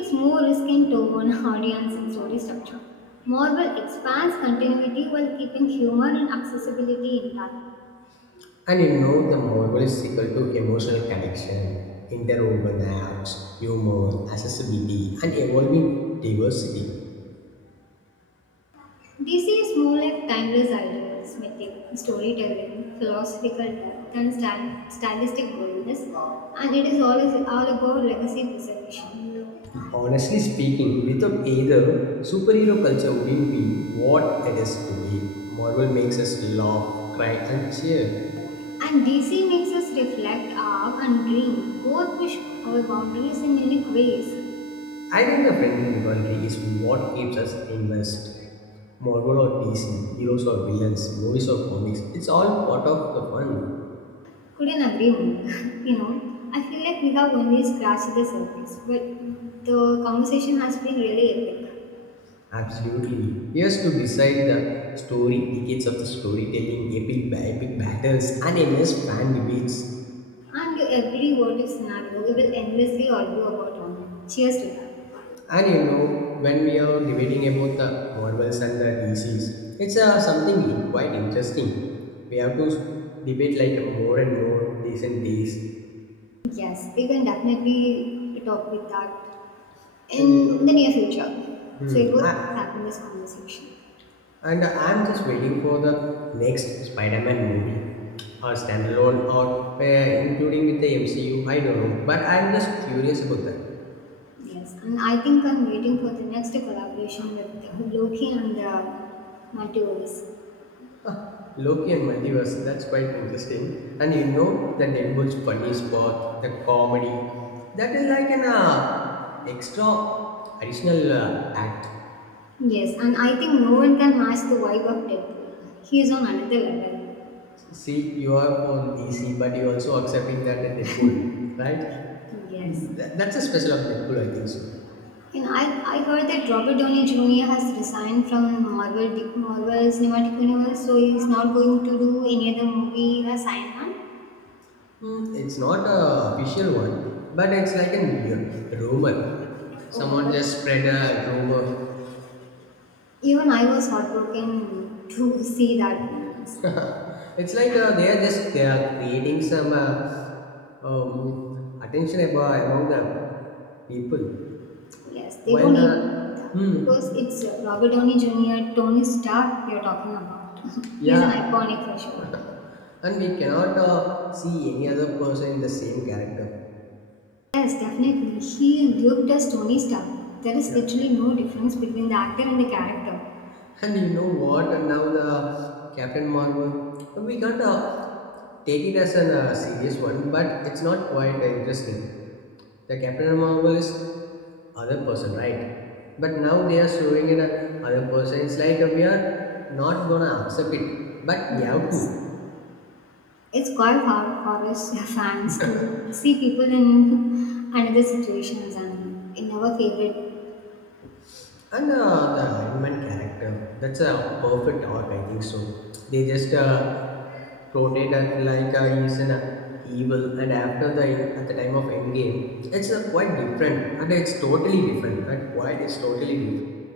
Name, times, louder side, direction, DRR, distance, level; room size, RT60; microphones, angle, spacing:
voice 1, 0.0-2.8 3.3-7.6 18.8-18.9 19.2-24.7 25.0-29.9 38.4-44.3 54.6-56.2 56.5-61.6 70.5-75.4 86.4-88.1 88.3-89.1 90.1-91.5 91.9-92.2 92.6-93.7 104.4-109.0 109.5-110.1 119.4-119.5 122.6-127.0 130.8-131.2 132.3-132.8 135.3-143.9 149.7-150.4 152.1-152.2 153.2-156.5 165.0-165.9 166.4-166.5 166.9-172.2 177.5-180.1 180.4-183.2 201.5-201.9 203.5-205.9 206.2-210.1, left 3 dB, 90° left, 8 dB, 0.6 m, -22 dB
voice 2, 8.4-11.7 12.1-15.9 16.2-16.9 21.9-22.0 29.9-35.2 35.5-36.9 37.1-38.1 45.1-48.4 49.0-53.6 62.5-64.6 65.1-69.8 75.5-79.5 79.8-81.7 82.3-82.8 83.2-85.6 90.2-90.6 91.8-92.3 94.4-96.0 96.3-97.9 98.4-103.5 111.0-111.2 111.6-113.7 114.0-117.2 117.7-118.9 119.4-120.1 120.6-121.7 127.7-131.1 131.6-131.8 132.6-134.7 145.0-147.0 147.3-148.4 148.7-149.2 149.9-151.7 156.6-160.0 160.8-161.4 161.8-163.1 163.9-164.3 165.5-166.0 166.5-166.9 171.0-171.4 172.2-172.5 173.0-174.1 174.3-176.5 180.7-180.8 183.8-185.5 186.0-186.8 187.2-187.9 188.7-192.0 192.9-194.0 194.8-195.6 196.2-199.3 199.7-200.8 201.2-202.0 205.4-205.8 211.3-215.7 216.1-216.9 217.3-219.5 219.8-222.4 222.7-226.6, left 2 dB, 65° left, 5 dB, 0.9 m, -22 dB
sound 1, 32.6-47.1, right 2 dB, 70° right, 1.0 m, -36 dB
12.0 x 4.7 x 5.6 m, 2.3 s
head